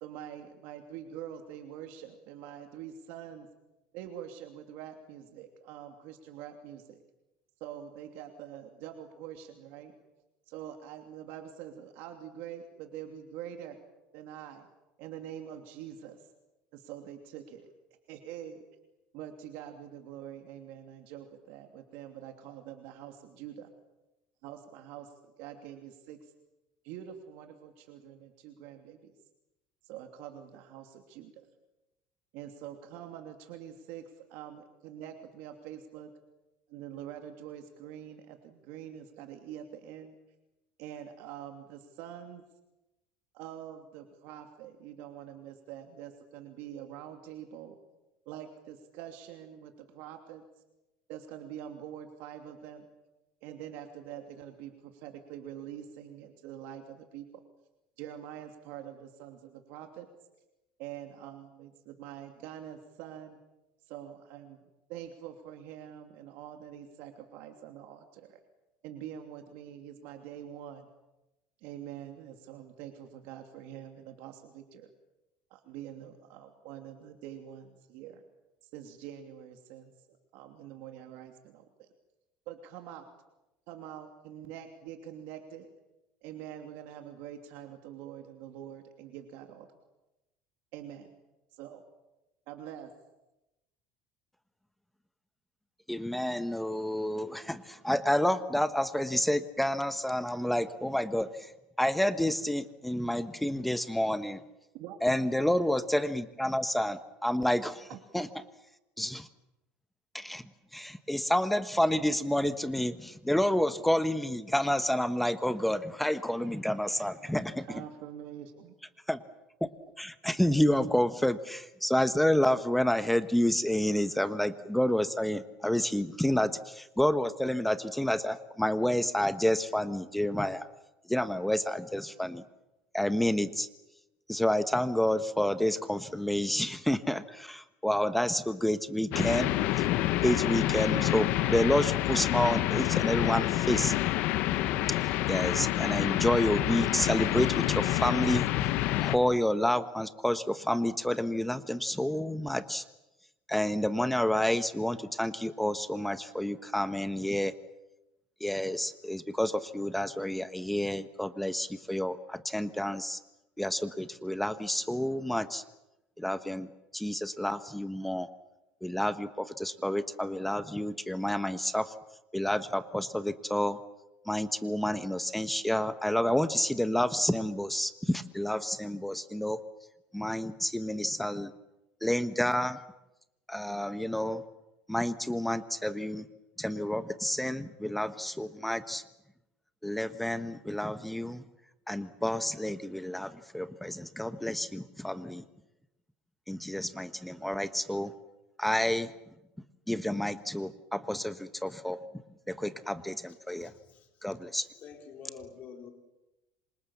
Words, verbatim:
So my my three girls, they worship, and my three sons, they worship with rap music, um, Christian rap music. So they got the double portion, right? So I, the Bible says, "I'll do great, but they'll be greater than I in the name of Jesus." And so they took it. But to God be the glory. Amen. I joke with that with them, but I call them the house of Judah. House, my house. God gave me six beautiful, wonderful children and two grandbabies. So I call them the house of Judah. And so come on the twenty-sixth, um, connect with me on Facebook. And then Loretta Joyce Green at the Green has got an E at the end. And um, the sons of the prophet. You don't want to miss that. That's going to be a round table, like discussion with the prophets. That's going to be on board, five of them. And then after that, they're going to be prophetically releasing into the life of the people. Jeremiah is part of the sons of the prophets, and um, it's my Ghana's son. So I'm thankful for him and all that he sacrificed on the altar and being with me. He's my day one. Amen. And so I'm thankful for God for him and Apostle Victor uh, being the uh, one of the day ones here since January, since um, In the Morning I Rise been open. But come out, come out, connect, get connected. Amen. We're going to have a great time with the Lord and the Lord and give God all the glory. Amen. So God bless. Amen. Oh, I, I love that aspect. You said Ghana son. I'm like, oh my God. I heard this thing in my dream this morning, and the Lord was telling me Ghana son. I'm like, it sounded funny this morning to me. The Lord was calling me Ghana son. I'm like, oh God, why are you calling me Ghana son? Confirmation. And you have confirmed. So I started laughing when I heard you saying it. I'm like, God was saying, I wish he think that God was telling me that you think that uh, my words are just funny, Jeremiah. You think that my words are just funny. I mean it. So I thank God for this confirmation. Wow, that's so great weekend. Great weekend. So the Lord should put smile on each and everyone's face. Yes, and enjoy your week. Celebrate with your family. Call your loved ones, call your family, tell them you love them so much. And in the morning arise, we want to thank you all so much for you coming here. Yes, it's because of you that's why we are here. God bless you for your attendance. We are so grateful. We love you so much. We love you, and Jesus loves you more. We love you, Prophetess Loretta. We love you, Jeremiah, myself. We love you, Apostle Victor, Mighty Woman, Innocentia. I love. I want to see the love symbols. The love symbols. You know, Mighty Minister Linda. Um, you know, Mighty Woman, Temi, Temi Robertson. We love you so much. Leven, we love you. And Boss Lady, we love you for your presence. God bless you, family. In Jesus' mighty name. All right, so I give the mic to Apostle Victor for the quick update and prayer. God bless you. Thank you, man of God.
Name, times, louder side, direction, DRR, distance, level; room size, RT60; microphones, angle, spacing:
voice 1, 0.0-3.5 3.9-7.0 7.6-9.9 10.5-13.8 14.1-14.7 15.0-16.2 16.7-17.7 18.1-18.6 19.1-23.7 24.4-26.3 26.8-29.1 29.8-31.5 32.3-34.0 34.3-36.1 36.7-40.1 40.8-42.4 43.3-47.8 48.3-50.4 51.1-52.9 53.4-57.3 58.0-60.1 60.8-63.4 63.8-64.6 64.9-68.4 68.8-70.9 71.6-74.9 75.5-78.2 78.6-81.9 82.5-83.1 83.7-85.7 86.2-89.7 90.7-91.1 91.5-91.8 92.5-92.9 104.7-105.0 107.9-108.2 116.4-117.4 117.7-118.7, right 10 dB, 75° right, 5 dB, 2.9 m, -45 dB
voice 2, 95.9-101.5 101.8-104.4 105.0-108.3 109.0-109.3 110.1-110.4 110.7-117.8 119.1-119.2 119.6-119.7 120.0-130.7 131.1-132.4 132.9-133.7 134.3-139.5 139.8-139.9 140.2-143.9 145.3-148.7 149.0-152.8 153.5-157.5 158.4-163.2 163.6-165.6 166.2-168.3 168.8-171.9 172.3-173.8 174.3-179.6 180.1-181.5 182.0-182.8 183.5-184.4 184.9-186.3 186.6-189.0 189.8-191.4 191.9-195.4 196.5-198.1 198.6-199.1 199.9-202.0 202.5-203.7 204.2-204.7, left 1 dB, 5° left, 12 dB, 1.2 m, -29 dB
sound 1, 139.1-149.2, left 15 dB, 65° left, 1.4 m, -28 dB
voice 3, 203.6-204.3 204.8-205.9, left 6 dB, 45° left, 4 dB, 4.0 m, -48 dB
28.0 x 26.0 x 7.2 m, 0.97 s
cardioid pair, 135°, 3 cm